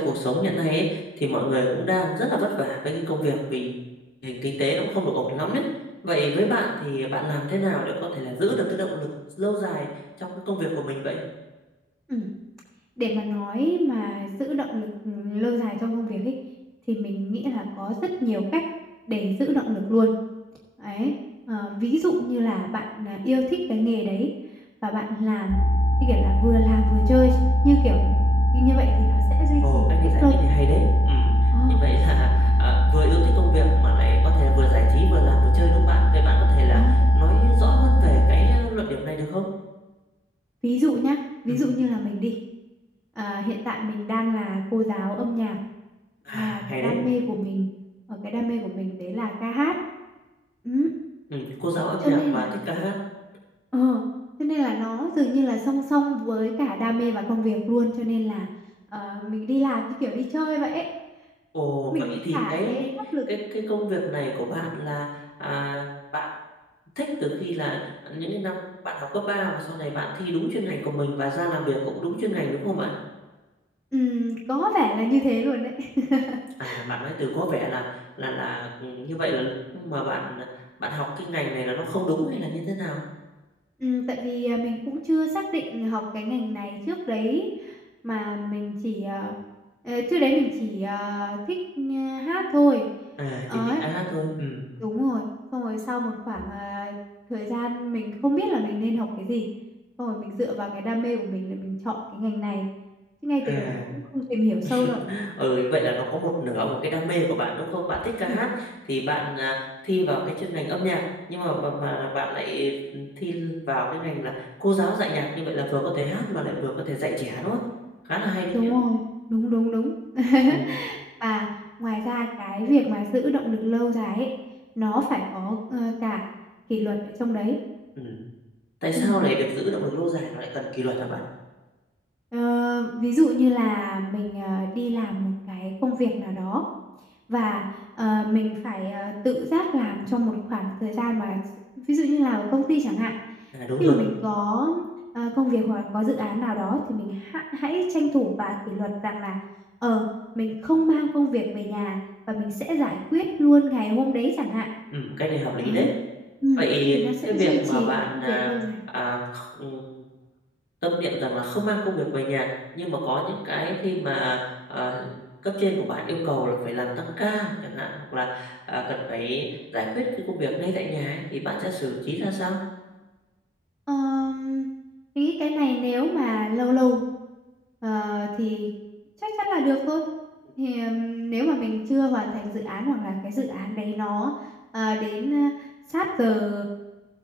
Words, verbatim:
Cuộc sống hiện nay ấy, thì mọi người cũng đang rất là vất vả với cái công việc vì hình kinh tế nó cũng không được ổn lắm đấy. Vậy với bạn thì bạn làm thế nào để có thể là giữ được cái động lực lâu dài trong cái công việc của mình vậy? Ừm, để mà nói mà giữ động lực, ừm, lâu dài trong công việc ấy, thì mình nghĩ là có rất nhiều cách để giữ động lực luôn. Ấy, ờ, ví dụ như là bạn, à, yêu thích cái nghề đấy và bạn làm, như kiểu là, vừa làm vừa chơi, như kiểu như vậy thì nó sẽ duy trì Ồ, cách cái này giải thích này hay đấy. Ừm, ờ. như vậy là, à, vừa yêu thích công việc mà lại có thể vừa giải trí, vừa làm vừa chơi, đúng không bạn? Vậy bạn có thể Ờ. là nói rõ hơn về cái, a, luận điểm này được không? Ví dụ nhá, ví dụ Ừm. như là mình đi, ờ, hiện tại mình đang là cô giáo âm nhạc và À, cái hay đam đấy. mê của mình, ờ, cái đam mê của mình đấy là ca hát. Ừm. Ừm, cô giáo âm Cho nhạc nên và là thích ca hát. ờ, cho nên là nó dường như là song song với cả đam mê và công việc luôn, cho nên là, ờ, mình đi làm như kiểu đi chơi vậy ấy. Ồ, vậy Mình thì chả thấy cái áp lực. cái cái công việc này của bạn là, à, bạn thích từ khi là, à, những cái năm bạn học cấp ba và sau này bạn thi đúng chuyên ngành của mình và ra làm việc cũng đúng chuyên ngành, đúng không bạn? Ừm, có vẻ là như thế luôn đấy. À, bạn nói từ có vẻ là là là, ừm, như vậy là lúc mà bạn, à, bạn học cái ngành này là nó không đúng hay là như thế nào? Ừm, tại vì, à, mình cũng chưa xác định học cái ngành này trước đấy, mà mình chỉ, ờ, ờ, trước đấy mình chỉ, ờ, thích, ơ, hát thôi. À, chỉ thích Ấy. ca hát thôi, ừm. Đúng rồi, xong rồi sau một khoảng, à, thời gian mình không biết là mình nên học cái gì, xong rồi mình dựa vào cái đam mê của mình để mình chọn cái ngành này, chứ ngay từ đầu mình À. cũng không tìm hiểu sâu đâu. Ừ, vậy là nó có một nửa một cái đam mê của bạn, đúng không? Bạn thích ca Ừm. hát thì bạn, à, thi vào cái chuyên ngành âm nhạc, nhưng mà mà mà bạn lại, ừm, thi vào cái ngành là cô giáo dạy nhạc, như vậy là vừa có thể hát mà lại vừa có thể dạy trẻ, đúng không? Khá là hay đấy Đúng chứ. rồi, đúng, đúng, đúng. Ừm. Và ngoài ra cái việc mà giữ động lực lâu dài ấy, nó phải có, ơ, cả kỷ luật ở trong đấy. Ừm. Tại sao Ừm. lại việc giữ động lực lâu dài nó lại cần kỷ luật hả bạn? Ờ, ví dụ như là mình, ờ, đi làm một cái công việc nào đó và, ờ, mình phải, ờ, tự giác làm trong một khoảng thời gian mà s ví dụ như làm ở công ty chẳng hạn. À, đúng Khi mà rồi. mình có, ờ, công việc hoặc là có dự án nào đó thì mình hãy hãy tranh thủ và kỷ luật rằng là, ờ, mình không mang công việc về nhà và mình sẽ giải quyết luôn ngày hôm đấy chẳng hạn. Ừm, cách này hợp lý đấy. Ấy. Ừm, Vậy thì nó sẽ cái việc duy mà trì cái bạn, công việc à, lâu dài. à, kh ừm, tâm niệm rằng là không mang công việc về nhà, nhưng mà có những cái khi mà, ờ, cấp trên của bạn yêu cầu là phải làm tăng ca chẳng hạn, hoặc là, à, cần phải giải quyết cái công việc ngay tại nhà ấy, thì bạn sẽ xử trí ra sao? Ờm, mình nghĩ cái này nếu mà lâu lâu, ờ, thì chắc chắn là được thôi. Thì, ừm, nếu mà mình chưa hoàn thành dự án hoặc là cái dự án đấy nó, ờ, đến, ơ, sát giờ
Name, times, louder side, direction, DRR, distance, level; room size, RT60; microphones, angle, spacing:
voice 1, 0.0-3.8 4.2-5.6 6.0-9.1 9.4-9.9 10.2-11.2 29.6-39.4 41.5-41.6 46.2-47.0 51.3-52.9 61.5-62.9 63.3-66.2 67.0-67.8 68.1-72.9 76.6-83.0 93.2-94.6 103.4-103.9 104.6-111.0 111.3-117.6 118.0-118.7 120.5-120.6 128.0-128.2 128.8-131.2 143.5-144.0 154.9-155.9 156.6-157.0 157.2-158.5 158.9-160.0 160.8-162.5 162.7-165.1 165.4-169.5 169.7-172.6, equal, 55° left, -3 dB, 3.3 m, -27 dB
voice 2, 13.0-16.3 16.9-18.6 19.1-20.1 20.8-21.1 21.5-24.3 24.8-25.6 26.0-27.4 27.6-28.2 28.5-30.0 30.2-30.3 31.5-31.8 36.7-37.0 40.6-41.2 41.4-42.3 43.1-45.6 46.3-47.7 48.1-49.8 50.6-50.9 52.0-52.5 53.7-54.0 54.4-58.5 58.9-60.8 61.9-62.8 63.1-63.3 73.9-76.8 83.8-87.8 88.0-89.3 89.8-92.9 93.5-93.8 94.8-95.2 95.5-96.9 97.3-99.4 100.0-102.6 103.2-105.0 108.3-108.4 118.5-119.0 119.3-121.5 121.8-124.3 124.8-126.3 126.7-127.6 129.0-129.2 132.3-136.6 137.3-141.4 141.9-143.1 143.8-144.9 145.1-149.4 149.8-150.0 150.3-152.0 152.3-154.7 155.6-155.9 156.4-156.6 156.9-157.9 158.1-158.8 173.9-174.7 175.1-177.0 177.8-178.7 179.2-180.0 180.6-184.3 184.7-186.6, equal, 5° left, -4 dB, 1.4 m, -25 dB
sound 1, 25.5-38.6, equal, 80° left, 0.9 m, -18 dB
15.5 x 8.4 x 3.6 m, 1.1 s
head